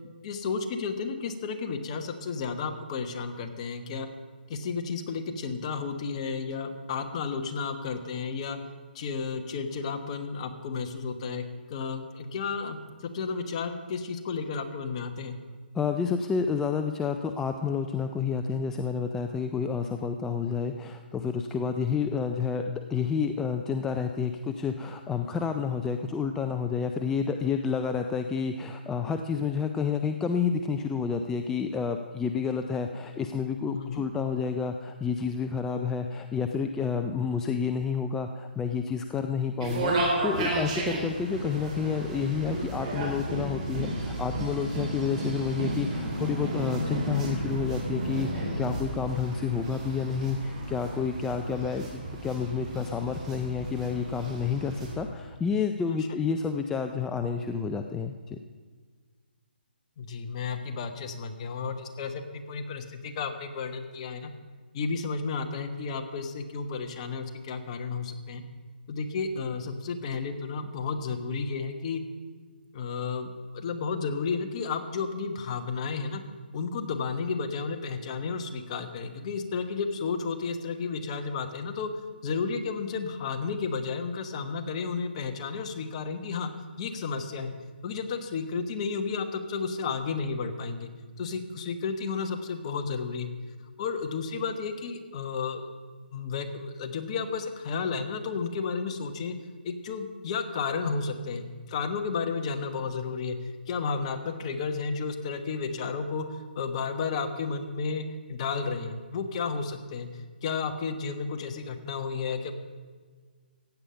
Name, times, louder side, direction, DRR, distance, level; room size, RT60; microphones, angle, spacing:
voice 1, 0.2-4.1 4.5-8.6 8.9-15.3 33.7-34.0 55.9-56.2 60.0-64.3 64.7-68.4 68.9-72.0 72.7-76.2 76.5-81.9 82.2-86.5 86.8-87.5 87.8-90.9 91.2-93.3 93.8-95.6 96.1-99.3 99.6-103.4 103.7-106.3 106.5-112.5, left 5 dB, 35° left, 6 dB, 1.2 m, -32 dB
voice 2, 15.7-58.4, left 6 dB, 10° left, 5 dB, 0.4 m, -30 dB
sound 1, 39.6-55.0, right 1 dB, 40° right, 4.0 m, -32 dB
15.5 x 9.2 x 5.7 m, 1.5 s
hypercardioid pair, 155°, 6 cm